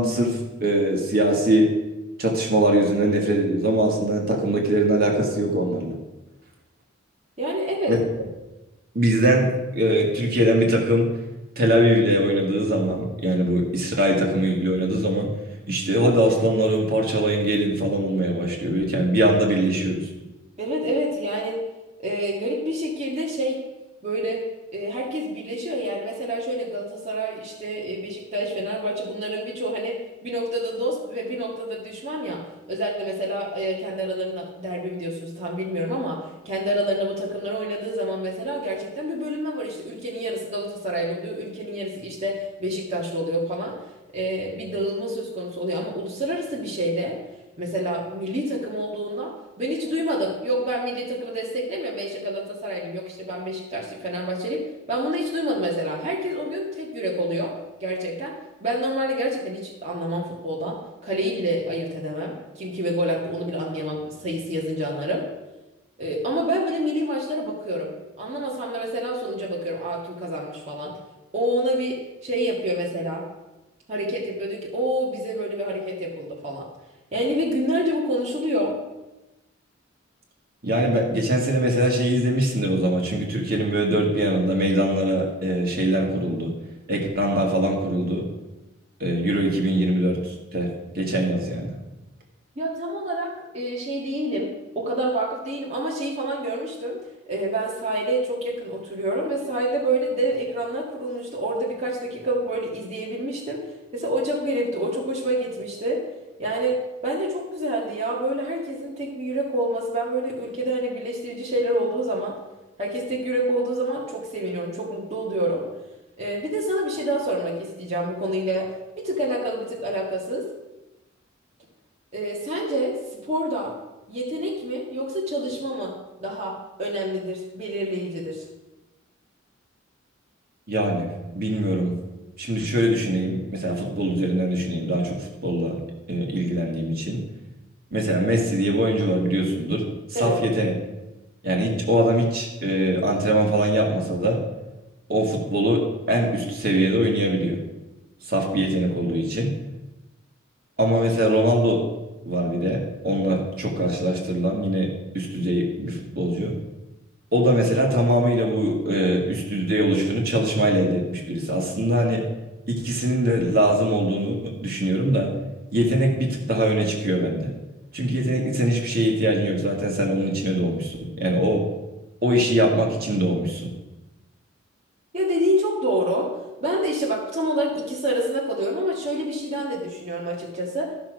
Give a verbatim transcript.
sırf e, siyasi çatışmalar yüzünden nefret ediyoruz ama aslında hani takımdakilerin alakası yok onlarla. Yani evet. Ve bizden e, Türkiye'den bir takım Tel Aviv'le oynadığı zaman, yani bu İsrail takımıyla oynadığı zaman işte hadi aslanlarım parçalayın gelin falan olmaya başlıyor. Böyle yani bir anda birleşiyoruz. Evet evet yani e, garip bir şekilde şey böyle e, herkes birleşiyor yani mesela şöyle Galatasaray işte e, Beşiktaş, Fenerbahçe bunların birçoğu hani bir noktada dost ve bir noktada düşman ya özellikle mesela e, kendi aralarında derbi mi diyorsunuz tam bilmiyorum ama kendi aralarında bu takımlar oynadığı zaman mesela gerçekten bir bölünme var işte ülkenin yarısı Galatasaray oluyor, ülkenin yarısı işte Beşiktaşlı oluyor falan. E, bir dağılma söz konusu oluyor ama uluslararası bir şeyde mesela milli takım olduğunda ben hiç duymadım. Yok ben milli takımı desteklemiyorum. Ben işte Galatasaraylıyım. Yok işte ben Beşiktaşlıyım, Fenerbahçeliyim. Ben bunu hiç duymadım mesela. Herkes o gün tek yürek oluyor gerçekten. Ben normalde gerçekten hiç anlamam futboldan. Kaleyi bile ayırt edemem. Kim kime gol attı onu bile anlayamam. Sayısı yazınca anlarım. Ee, ama ben böyle milli maçlara bakıyorum. Anlamasam da mesela sonuca bakıyorum. Aa kim kazanmış falan. O ona bir şey yapıyor mesela. Hareket yapıyor. Diyor ki o bize böyle bir hareket yapıldı falan. Yani ve günlerce bu konuşuluyor. Yani ben geçen sene mesela şeyi izlemişsindir o zaman. Çünkü Türkiye'nin böyle dört bir yanında meydanlara e, şeyler kuruldu. Ekranlar falan kuruldu. E, Euro iki bin yirmi dörtte geçen yaz yani. Ya tam olarak e, şey değilim, o kadar vakıf değilim ama şeyi falan görmüştüm. E, ben sahile çok yakın oturuyorum ve sahilde böyle dev ekranlar kurulmuştu. Orada birkaç dakikalık böyle izleyebilmiştim. Mesela o çok garipti, o çok hoşuma gitmişti. Yani bence çok güzeldi ya. Böyle herkesin tek bir yürek olması. Ben böyle ülkede hani birleştirici şeyler olduğu zaman, herkes tek yürek olduğu zaman çok seviniyorum, çok mutlu oluyorum. Ee, bir de sana bir şey daha sormak isteyeceğim bu konuyla. Bir tık alakalı, bir tık alakasız. Ee, sence sporda yetenek mi yoksa çalışma mı daha önemlidir, belirleyicidir? Yani bilmiyorum. Şimdi şöyle düşüneyim. Mesela futbol üzerinden düşüneyim. Daha çok futbolla e, ilgilendiğim için. Mesela Messi diye bir oyuncu var biliyorsundur. Saf Evet. yetenek. Yani hiç o adam hiç e, antrenman falan yapmasa da o futbolu en üst seviyede oynayabiliyor. Saf bir yetenek olduğu için. Ama mesela Ronaldo var bir de. Onunla çok karşılaştırılan yine üst düzey bir futbolcu. O da mesela tamamıyla bu e, üst düzey oluşunu çalışmayla elde etmiş birisi. Aslında hani ikisinin de lazım olduğunu düşünüyorum da yetenek bir tık daha öne çıkıyor bende. Çünkü yetenekliysen hiçbir şeye ihtiyacın yok. Zaten sen onun içine doğmuşsun. Yani o o işi yapmak için doğmuşsun. Ya dediğin çok doğru. Ben de işte bak tam olarak ikisi arasında kalıyorum ama şöyle bir şeyden de düşünüyorum açıkçası.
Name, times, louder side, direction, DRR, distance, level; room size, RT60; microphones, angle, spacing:
voice 1, 0.0-1.7 2.2-6.0 7.9-8.0 8.9-11.1 11.6-15.3 15.7-20.1 80.6-86.5 86.9-88.2 89.0-90.7 90.9-91.7 130.7-131.1 131.3-131.9 132.4-135.8 136.1-137.2 137.9-139.9 140.2-140.7 141.4-144.4 145.1-147.6 148.3-149.5 150.8-151.8 152.3-156.5 157.3-162.2 162.7-165.3 165.7-167.5 167.9-171.6 172.2-173.7, right 1 dB, 50° right, 0 dB, 2.0 m, -22 dB
voice 2, 7.4-8.0 20.6-21.6 22.0-23.6 24.0-24.4 24.7-32.4 32.7-43.7 44.1-47.2 47.6-54.6 54.9-57.5 57.8-58.3 58.6-65.3 66.0-71.0 71.3-73.3 73.9-76.7 77.1-78.8 92.6-97.0 97.3-103.6 103.9-106.0 106.4-112.4 112.8-115.6 116.2-120.5 122.1-123.8 124.1-128.4 140.1-140.4 175.1-176.3 176.6-181.0, right 1 dB, 35° right, -4 dB, 1.7 m, -27 dB
13.5 x 6.3 x 5.1 m, 1.0 s
head